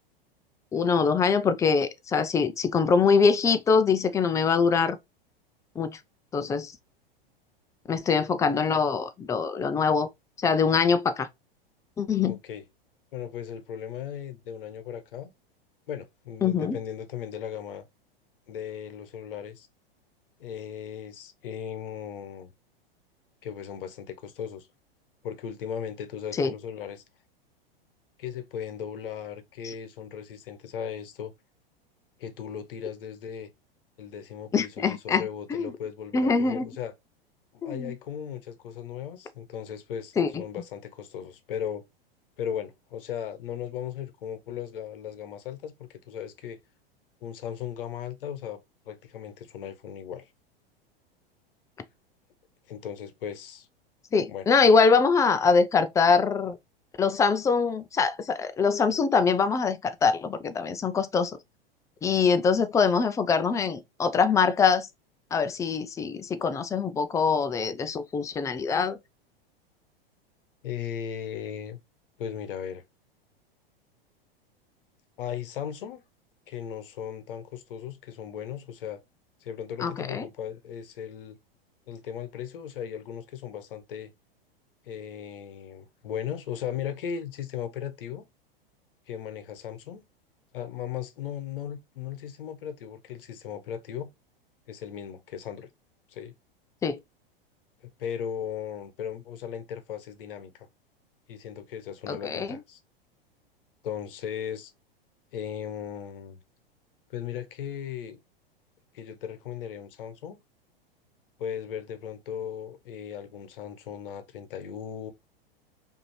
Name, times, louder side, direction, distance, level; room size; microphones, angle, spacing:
voice 1, 0.7-5.0 5.8-6.0 6.3-6.7 7.9-10.1 10.4-11.3 12.0-12.4 16.4-16.8 26.4-26.5 29.6-29.7 34.5-35.7 36.1-36.7 37.6-37.9 40.2-40.4 54.1-56.6 57.0-61.4 62.0-64.9 65.3-69.0 79.8-80.3 96.8-97.0 102.1-102.5, left 5 dB, 10° left, 0.4 m, -23 dB
voice 2, 12.2-12.6 13.1-15.3 15.9-17.9 18.5-19.7 20.4-22.5 23.4-24.7 25.2-27.0 28.2-31.3 32.2-33.5 34.0-36.9 37.5-41.8 42.4-46.6 47.2-48.6 48.9-50.3 52.7-53.7 54.3-54.5 70.6-71.8 72.2-72.8 75.2-76.0 76.5-79.0 79.4-81.4 81.9-84.1 84.8-88.2 89.1-90.0 90.5-94.1 94.7-95.7 96.1-96.3 98.0-100.7 101.3-102.8 103.8-104.7 105.3-106.4 107.1-108.2 108.9-110.4 111.4-115.1, left 8 dB, 65° left, 0.9 m, -37 dB
5.0 x 2.7 x 3.1 m
hypercardioid pair, 100°, 30 cm